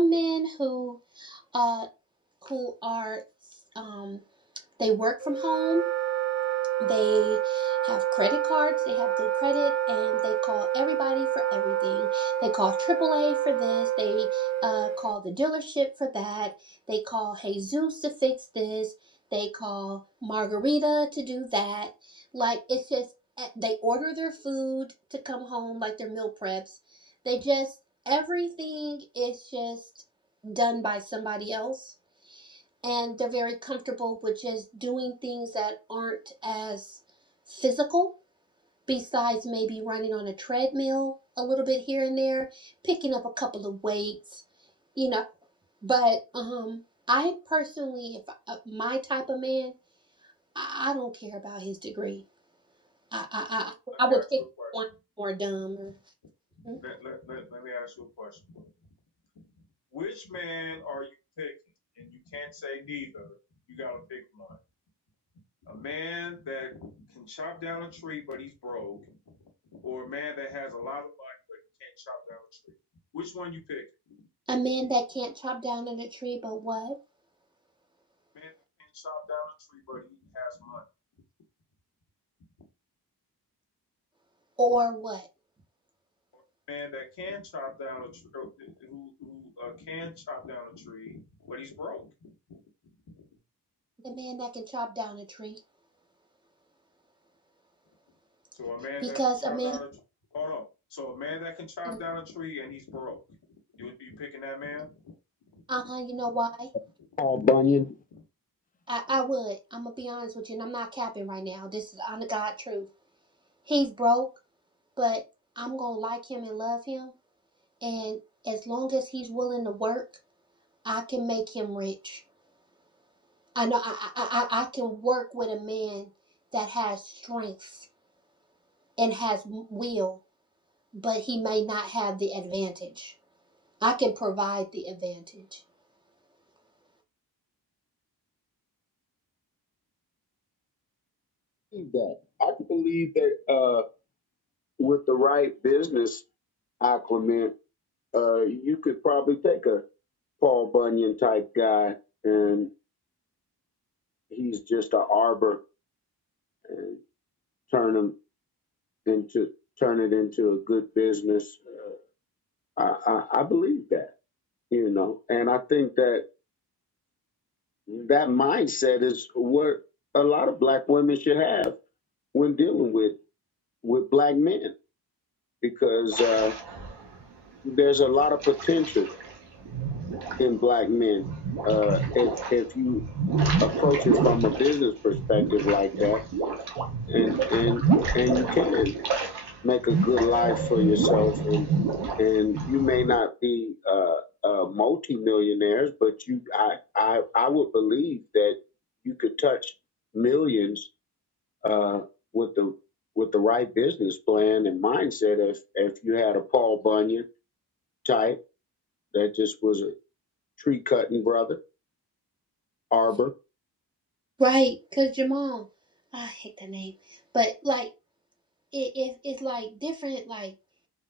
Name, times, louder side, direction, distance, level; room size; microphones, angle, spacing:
voice 1, 0.0-1.9 2.4-3.2 3.7-4.2 4.8-5.8 6.8-18.9 19.3-23.1 23.4-26.7 27.2-27.7 28.1-29.8 30.4-31.9 32.3-37.0 37.5-38.1 38.9-44.4 45.0-45.2 45.8-46.8 47.1-48.2 48.5-49.7 50.5-52.2 53.1-53.7 54.0-54.2 54.7-54.8 55.2-55.9 56.6-56.8 74.5-76.9 84.6-85.3 94.0-95.6 99.0-99.7 105.7-106.7 108.9-112.8 113.7-114.3 115.0-115.2 115.6-117.1 117.8-118.2 118.4-120.0 120.8-122.2 123.5-126.1 126.5-127.8 129.0-130.2 130.9-133.1 133.8-135.6 214.4-215.6 216.1-217.9 218.7-220.5, right 1 dB, 10° right, 0.9 m, -29 dB
Wind instrument woodwind instrument, 5.2-15.1, right 11 dB, 40° right, 0.5 m, -27 dB
voice 2, 56.6-58.7 59.3-59.5 59.9-61.1 61.4-61.5 61.9-63.4 63.7-64.6 65.6-69.2 69.7-72.6 73.1-73.8 78.4-78.5 78.9-80.8 86.3-86.4 86.7-92.6 93.1-93.3 98.5-100.0 100.3-103.2 103.5-105.1 105.5-105.6 107.2-107.5 108.1-108.2, left 4 dB, 80° left, 1.3 m, -38 dB
voice 3, 107.2-107.9 141.7-142.1 142.4-143.8 144.8-146.2 146.8-147.5 148.1-149.8 150.4-151.9 152.2-152.7 154.3-155.6 156.7-157.0 157.7-158.1 159.1-159.5 159.8-162.0 162.8-164.1 164.7-166.2 167.9-169.8 170.1-171.7 172.3-173.1 173.8-174.7 175.6-176.5 177.6-179.1 180.4-181.2 181.6-183.0 183.6-186.2 187.1-187.8 188.1-188.9 189.6-191.7 192.2-198.5 199.1-199.7 200.1-200.9 201.6-202.0 202.3-202.7 203.2-207.2 208.0-208.4 209.1-209.9 210.6-211.6 212.9-213.3, left 5 dB, 20° left, 0.4 m, -24 dB
sound 1, 176.1-177.2 178.0-179.3 179.7-182.6 182.8-189.5 189.8-193.2, right 5 dB, 80° right, 0.9 m, -27 dB
3.7 x 2.4 x 2.2 m
cardioid pair, 70°, 40 cm